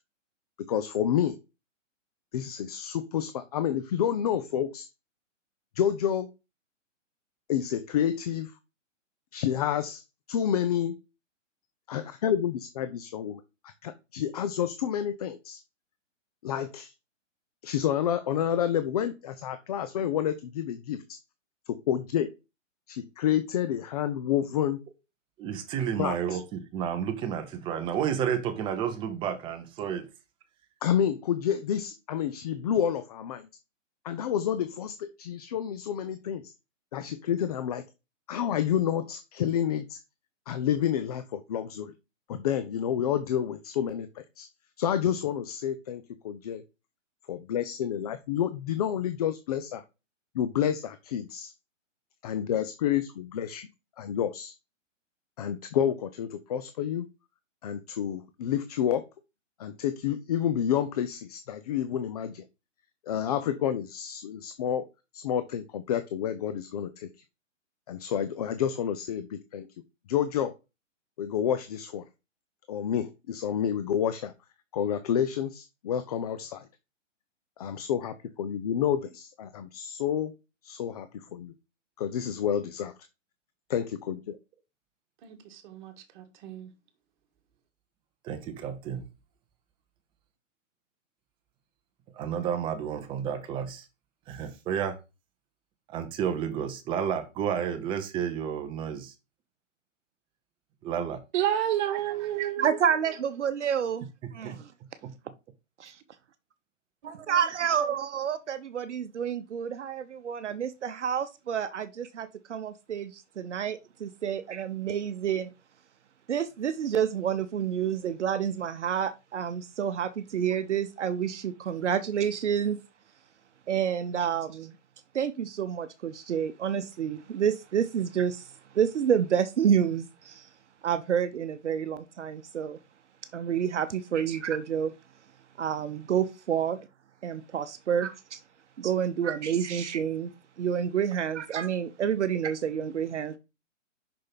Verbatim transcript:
Because for me, this is a super smart. I mean, if you don't know, folks, Jojo is a creative. She has too many. I, I can't even describe this young woman. I can't, she has just too many things. Like, she's on another, on another level. When at our class, when we wanted to give a gift to Oje, she created a hand-woven. It's still in my office now. I'm looking at it right now. When you started talking, I just looked back and saw it. I mean, Koje, this, I mean, she blew all of her mind. And that was not the first thing. She showed me so many things that she created. I'm like, how are you not killing it and living a life of luxury? But then, you know, we all deal with so many things. So I just want to say thank you, Koje, for blessing her life. You did not only just bless her, you bless her kids. And their spirits will bless you and yours. And God will continue to prosper you and to lift you up and take you even beyond places that you even imagine. Uh, African is a small, small thing compared to where God is going to take you. And so I, I just want to say a big thank you. Jojo, we go watch this one. On me, it's on me. We go watch her. Congratulations. Welcome outside. I'm so happy for you. You know this. I am so, so happy for you because this is well deserved. Thank you, Coach. Thank you so much, Captain. Thank you, Captain. Another mad one from that class. But yeah, Auntie of Lagos. Lala, go ahead. Let's hear your noise. Lala. Lala. I can't let go Leo. Hope everybody's doing good. Hi, everyone. I missed the house, but I just had to come off stage tonight to say an amazing. This this is just wonderful news. It gladdens my heart. I'm so happy to hear this. I wish you congratulations and um, thank you so much, Coach Jay. Honestly, this this is just this is the best news I've heard in a very long time. So I'm really happy for you, Jojo. Um, go forth and prosper. Go and do amazing things. You're in great hands. I mean, everybody knows that you're in great hands.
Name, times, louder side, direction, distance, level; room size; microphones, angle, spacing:
voice 1, 0.7-1.4 2.3-4.9 5.8-6.3 7.5-8.5 9.3-10.0 10.3-11.0 11.9-13.4 13.8-15.6 16.4-16.9 17.6-21.2 21.7-22.3 22.9-24.8 26.0-26.4 30.8-33.5 34.0-36.5 36.9-37.8 38.3-40.0 40.5-41.9 42.3-44.5 44.8-46.6 47.3-49.8 50.3-51.5 52.2-53.7 54.0-54.5 55.4-57.1 57.6-59.1 59.6-62.4 63.1-64.9 65.1-67.1 67.9-69.7 70.1-70.5 71.2-72.1 72.7-74.3 74.7-76.7 77.6-80.3 80.6-81.5 82.0-82.9 83.7-84.3, left 9 dB, 30° left, 0.5 m, -29 dB
voice 2, 25.4-30.1 88.2-89.1 92.1-93.8 94.3-95.0 95.9-99.1 100.8-101.2 104.2-104.6 105.0-105.1, right 8 dB, 15° right, 0.8 m, -31 dB
voice 3, 85.2-86.7 101.3-102.8, right 11 dB, 40° right, 1.8 m, -30 dB
voice 4, 102.6-104.0 104.3-104.7 105.8-106.0 107.0-115.5 116.3-122.8 123.7-124.7 125.1-128.5 128.7-130.5 130.8-132.8 133.3-134.9 135.6-136.8 137.2-138.4 138.8-140.3 140.6-143.4, right 8 dB, 65° right, 0.9 m, -29 dB
6.4 x 5.9 x 4.0 m
hypercardioid pair, 140°, 38 cm